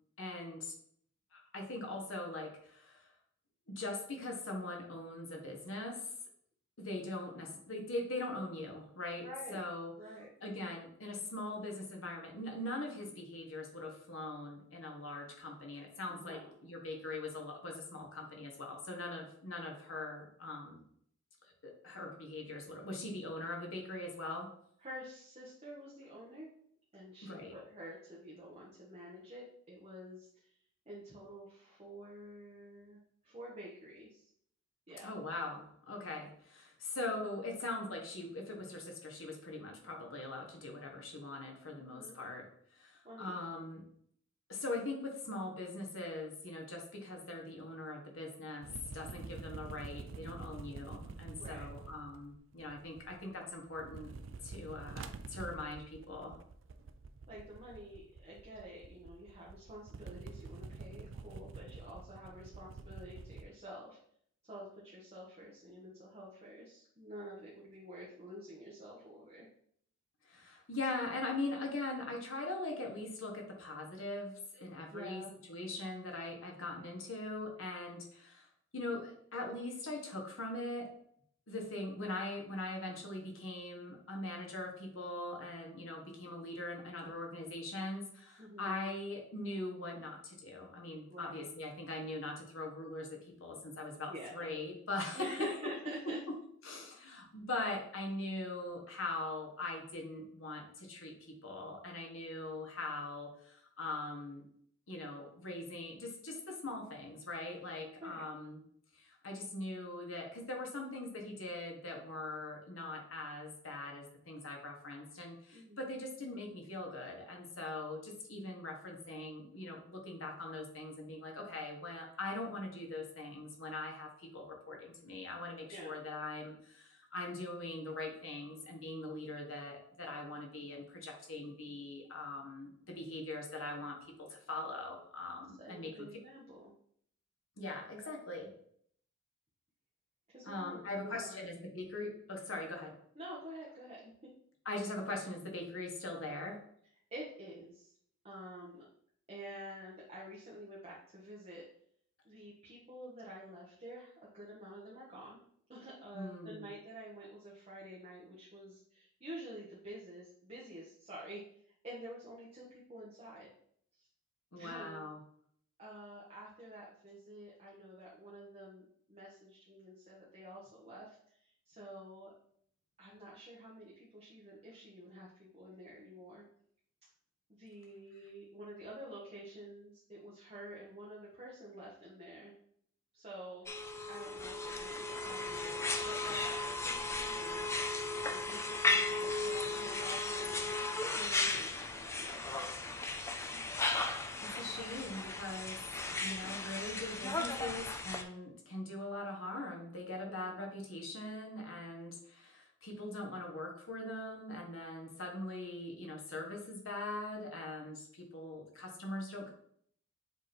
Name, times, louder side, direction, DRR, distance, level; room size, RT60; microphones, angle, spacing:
voice 1, 0.2-0.7 1.3-3.1 3.7-6.1 6.8-9.2 9.5-9.9 10.4-20.8 21.4-24.5 27.2-27.5 35.0-42.5 42.7-43.8 44.5-54.1 54.4-56.4 70.2-75.2 75.5-80.9 81.5-95.7 96.6-104.4 104.9-108.6 108.9-136.1 137.6-138.5 140.4-142.9 144.6-146.6 156.1-156.7 164.5-165.2 194.4-195.8 196.2-209.5, left 2 dB, 70° left, 1 dB, 1.6 m, -42 dB
voice 2, 9.2-9.6 10.0-10.3 16.1-16.7 24.8-26.5 26.9-30.5 30.9-34.3 34.9-35.1 41.7-42.2 43.0-43.3 51.4-51.7 57.3-64.0 64.4-69.5 74.9-75.3 88.4-88.9 91.1-91.4 94.1-94.5 95.1-96.2 108.0-108.2 115.5-115.9 125.7-126.0 135.6-136.7 140.3-141.5 143.1-144.1 147.1-147.9 148.2-148.8 149.3-151.6 152.2-155.4 155.7-163.5 164.0-164.1 164.5-165.0 165.8-172.3 173.0-176.4 177.5-182.5 183.1-183.7 184.1-190.8 191.1-192.6 200.3-200.7, equal, 30° right, -5 dB, 1.2 m, -49 dB
sound 1, 48.6-53.3 53.7-63.4, right 4 dB, 65° right, 0.4 m, -48 dB
sound 2, 183.7-198.2, left 3 dB, 15° left, 0.4 m, -36 dB
7.3 x 3.1 x 4.3 m, 0.64 s
head